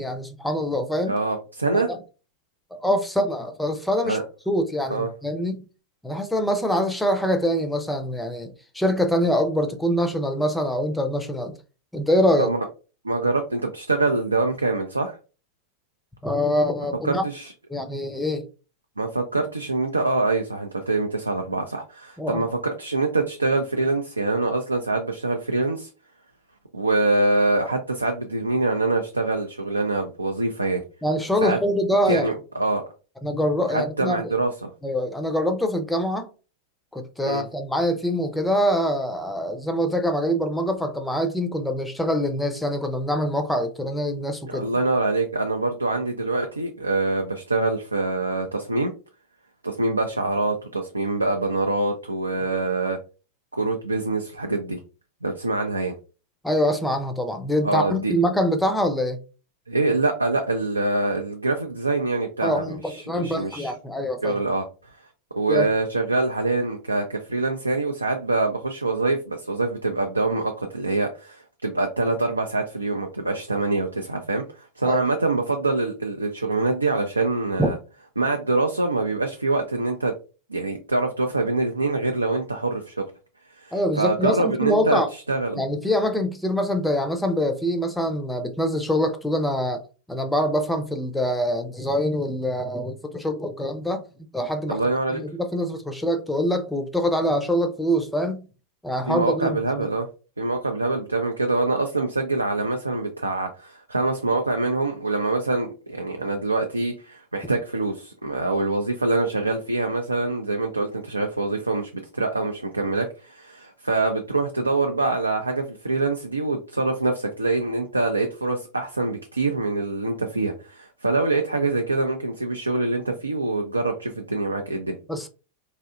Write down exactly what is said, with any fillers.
يعني سبحان الله فاهم؟ آه، في سَنة؟ آه في سَنة ف فأنا مش آه، مبسوط يعني أنت آه. فاهمني؟ أنا حاسس إن أنا مثلًا عايز أشتغل حاجة تاني مثلًا يعني شركة تانية أكبر تكون national مثلًا أو international أنت إيه طب رأيك؟ ما ما جرّبت أنت بتشتغل دوام كامل صح؟ ما آآ بمعنى فكّرتش يعني إيه؟ ما فكّرتش إن أنت آه، أيوه صح أنت قُلت لي من تسعة ل16 صح. طب آه. ما فكّرتش إن أنت تشتغل freelance؟ يعني أنا أصلًا ساعات باشتغل freelance وحتى ساعات بتغنيني عن إن أنا أشتغل شُغلانة بوظيفة يعني. يعني الشغل ساعات الحُر ده يعني يعني آه، أنا جر يعني حتى مع أنا الدراسة. أيوه، أيوه، أنا جرّبته في الجامعة كنت إمم. كان معايا team وكده زي ما قُلت لك أنا مجالي برمجة، فكان معايا team كنا بنشتغل للناس يعني كنا بنعمل مواقع إلكترونية للناس وكده. الله ينور عليك. أنا برضو عندي دلوقتي أه بشتغل في تصميم تصميم بقى شعارات وتصميم بقى بنرات وكروت بيزنس والحاجات دي لو تسمع عنها يعني. أيوه أسمع عنها طبعًا، دي أنت اه عارف دي المَكَن بتاعها والّا إيه؟ ايه لا لا ال- الجرافيك ديزاين يعني بتاعها آه مش تمام مش بس مش يعني أيوه فاهم. شغل اه. وشغال حاليا ك كفريلانس يعني وساعات ب- بخش وظايف بس وظايف بتبقى بدوام مؤقت اللي هي بتبقى تلات أربع ساعات في اليوم ما بتبقاش تمانية وتسعة فاهم. بس أنا عامة بفضل ال- ال- الشغلانات دي علشان آه، مع الدراسة ما بيبقاش في وقت إن أنت يعني تعرف توفق بين الاتنين غير لو أنت حر في شغلك. أيوه بالضبط، مثلًا فجرب في إن أنت مواقع تشتغل. يعني في أماكن كتير مثلًا أنت يعني مثلًا ب في مثلًا بتنزّل شغلك تقول أنا أنا باعرف بافهم في ال الdesign وال والphotoshop والكلام ده، لو حد الله محتاج ينور عليك. كده في ناس بتخش لك تقول لك وبتاخد على شغلك فلوس فاهم؟ يعني في الحوار ده مواقع جامد بالهبل الصراحة. اه في مواقع بالهبل بتعمل كده وانا اصلا مسجل على مثلا بتاع خمس مواقع منهم ولما مثلا يعني انا دلوقتي محتاج فلوس او الوظيفه اللي انا شغال فيها مثلا زي ما انت قلت انت شغال في وظيفه ومش بتترقى ومش مكملك فبتروح تدور بقى على حاجه في الفريلانس دي وتصرف نفسك تلاقي ان انت لقيت فرص احسن بكتير من اللي انت فيها. فلو لقيت حاجه زي كده ممكن تسيب الشغل اللي انت فيه وتجرب تشوف الدنيا معاك ايه الدنيا. بس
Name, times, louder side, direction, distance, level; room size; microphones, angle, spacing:
voice 1, 0.0-1.2 1.7-2.0 2.8-4.2 4.5-5.6 6.0-11.5 11.9-12.5 16.2-17.2 17.7-18.4 22.2-22.4 31.0-32.3 33.2-34.2 34.8-36.3 36.9-44.7 56.4-59.2 62.4-64.4 65.5-65.7 74.9-75.0 77.6-77.7 83.7-85.1 85.5-89.8 90.1-94.0 94.3-94.8 95.1-98.5 98.8-99.9 125.1-125.3, equal, 5° left, 0.5 m, -24 dB
voice 2, 1.1-1.9 4.0-4.2 4.9-5.1 12.4-12.7 13.0-15.2 17.0-17.5 19.0-25.9 26.7-30.8 31.4-31.6 32.1-32.8 33.7-34.7 37.2-37.4 44.5-48.9 49.6-53.0 53.5-54.8 55.2-55.9 57.6-58.1 59.7-63.7 64.2-64.6 65.3-77.8 78.2-80.1 80.5-83.0 83.6-85.0 85.3-85.6 94.7-95.2 99.1-100.1 100.4-125.0, right 2 dB, 80° right, 0.4 m, -25 dB
4.0 x 2.7 x 2.3 m
figure-of-eight pair, 90°, 0 cm